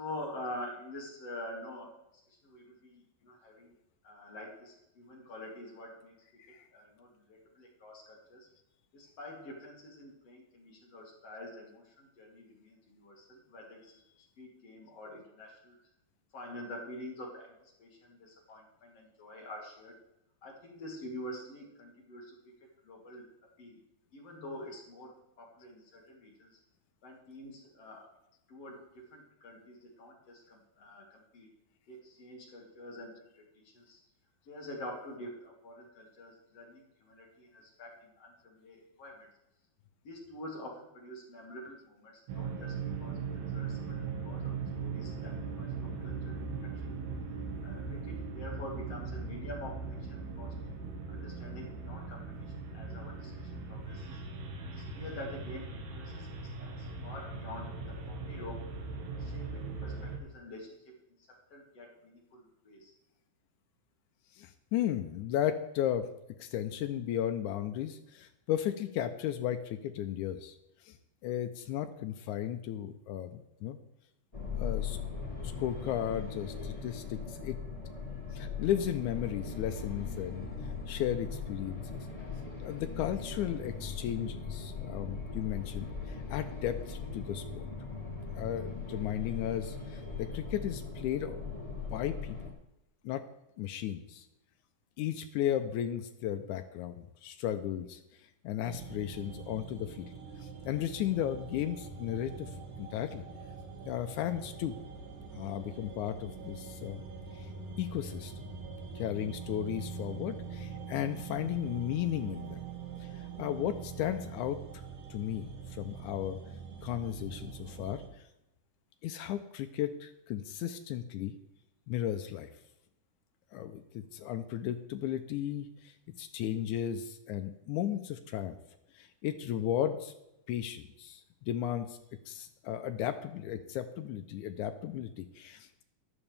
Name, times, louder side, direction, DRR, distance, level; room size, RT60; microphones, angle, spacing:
voice 1, 0.0-1.9 2.3-3.7 4.0-6.2 6.7-8.5 8.9-13.9 14.4-15.8 16.3-20.0 20.4-22.5 22.8-23.3 23.6-23.8 24.1-26.6 27.0-28.1 28.5-31.5 31.9-33.5 33.7-34.0 34.5-39.3 40.0-44.0 44.2-46.9 47.6-50.8 51.1-52.3 52.7-54.2 54.7-56.3 56.6-58.7 59.2-62.9, left 1 dB, 45° left, -2 dB, 2.8 m, -47 dB
sound 1, 42.3-60.2, right 4 dB, 90° right, 3.4 m, -39 dB
voice 2, 64.4-66.1 66.4-70.5 70.8-70.9 71.2-73.8 74.6-75.0 75.4-77.6 78.3-80.5 80.9-82.0 82.6-87.6 88.3-91.4 91.9-92.4 93.0-93.2 93.6-94.2 95.0-98.0 98.4-100.1 100.4-103.2 103.8-104.8 105.3-107.0 107.3-107.5 107.8-108.5 108.9-112.6 113.1-114.6 115.1-116.4 116.8-118.0 119.0-121.4 121.9-122.5 123.5-128.5 128.9-130.1 130.5-132.0 132.3-135.8, left 11 dB, 90° left, 7 dB, 1.7 m, -35 dB
sound 2, 74.3-92.5, left 5 dB, 20° left, 1.0 m, -39 dB
sound 3, 98.6-118.1, right 5 dB, 65° right, 3.5 m, -44 dB
14.5 x 12.0 x 3.4 m, 0.89 s
omnidirectional pair, 4.3 m